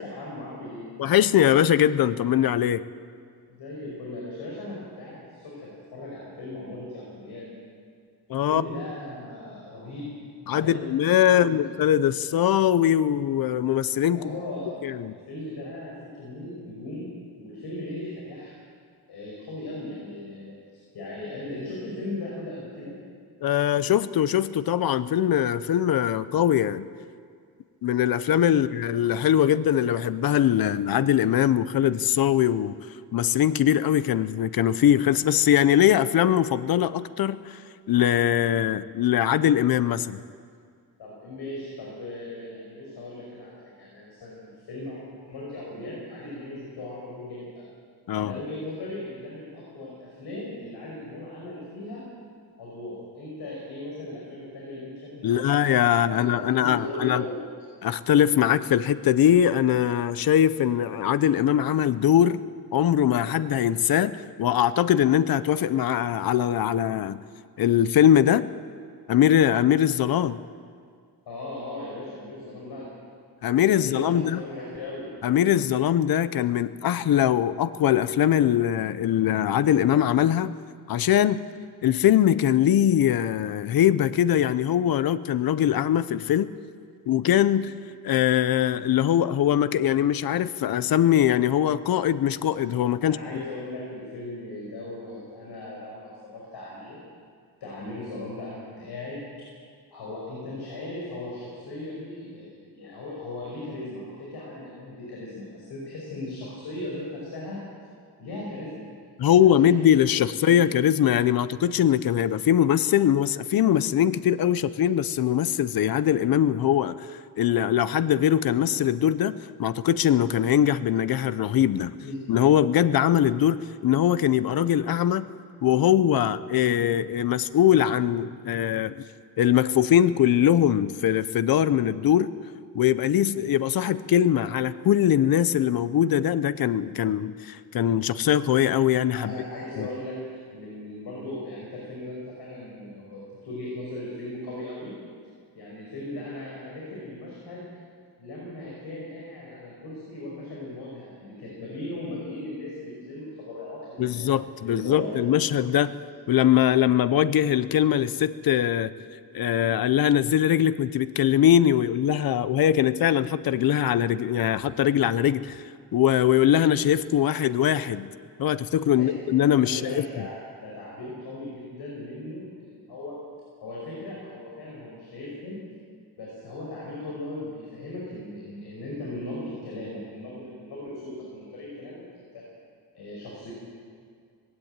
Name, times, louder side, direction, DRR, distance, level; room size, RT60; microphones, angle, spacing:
voice 1, 0.0-0.9 3.5-7.5 8.5-10.1 10.5-10.8 11.3-11.6 14.1-14.8 15.3-17.1 17.4-18.5 19.1-20.5 20.9-22.9 28.5-28.6 41.0-47.7 48.2-52.0 52.6-56.3 56.6-57.4 71.3-72.9 73.8-75.0 93.0-97.0 97.6-99.2 99.9-107.6 108.2-108.9 109.3-109.5 109.7-109.8 110.5-110.7 122.0-122.1 139.2-140.2 140.5-144.9 145.5-147.7 148.2-154.3 154.6-155.2 156.0-156.1 168.9-169.2 169.6-173.2 173.6-175.6 176.2-182.3 182.9-183.5, left 2 dB, 75° left, -4 dB, 5.7 m, -37 dB
voice 2, 1.0-2.8 8.3-8.6 10.5-14.2 14.8-15.1 23.4-26.9 27.8-32.7 33.1-37.6 37.9-40.2 48.1-48.4 55.2-57.2 57.8-62.4 62.7-67.2 67.6-68.5 69.1-70.4 73.4-74.4 75.2-80.5 80.9-81.4 81.8-86.5 87.1-87.7 88.0-93.4 109.2-117.0 117.4-121.9 122.3-125.3 125.6-129.0 129.4-132.3 132.7-139.3 139.8-139.9 154.0-155.9 156.3-158.9 159.3-165.6 165.9-168.1 168.4-170.1, left 10 dB, 60° left, 15 dB, 0.7 m, -21 dB
19.0 x 16.5 x 9.0 m, 2.1 s
wide cardioid pair, 145°, 41 cm